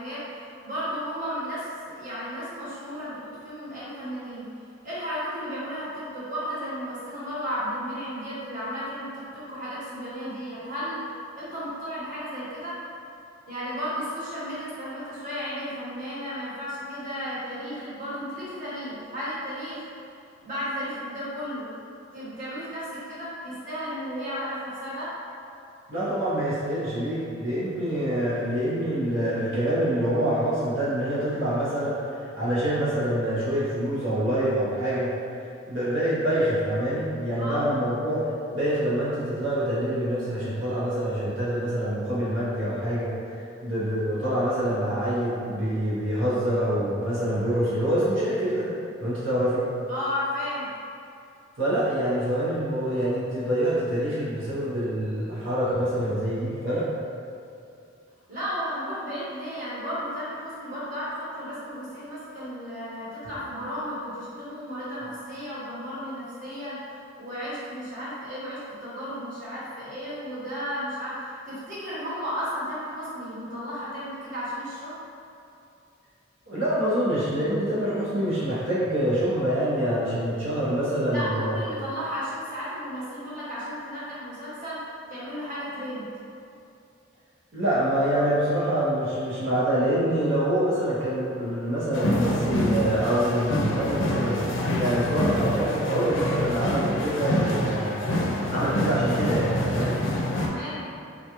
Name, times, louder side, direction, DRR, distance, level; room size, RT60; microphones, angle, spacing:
voice 1, 0.0-4.4 4.8-11.0 11.3-12.8 13.5-19.8 20.4-21.7 22.1-25.1 37.4-37.7 49.9-50.7 58.3-74.9 81.0-86.1 100.3-100.8, equal, 45° right, -10 dB, 1.1 m, -34 dB
voice 2, 25.9-35.1 35.6-38.2 38.5-43.1 43.6-48.7 49.0-49.7 51.6-56.9 76.5-81.6 87.5-98.0 98.5-100.0, right 1 dB, 80° right, -10 dB, 0.9 m, -26 dB
sound 1, 91.9-100.5, left 1 dB, 75° left, 0.4 m, -26 dB
3.8 x 2.3 x 2.9 m, 2.6 s
head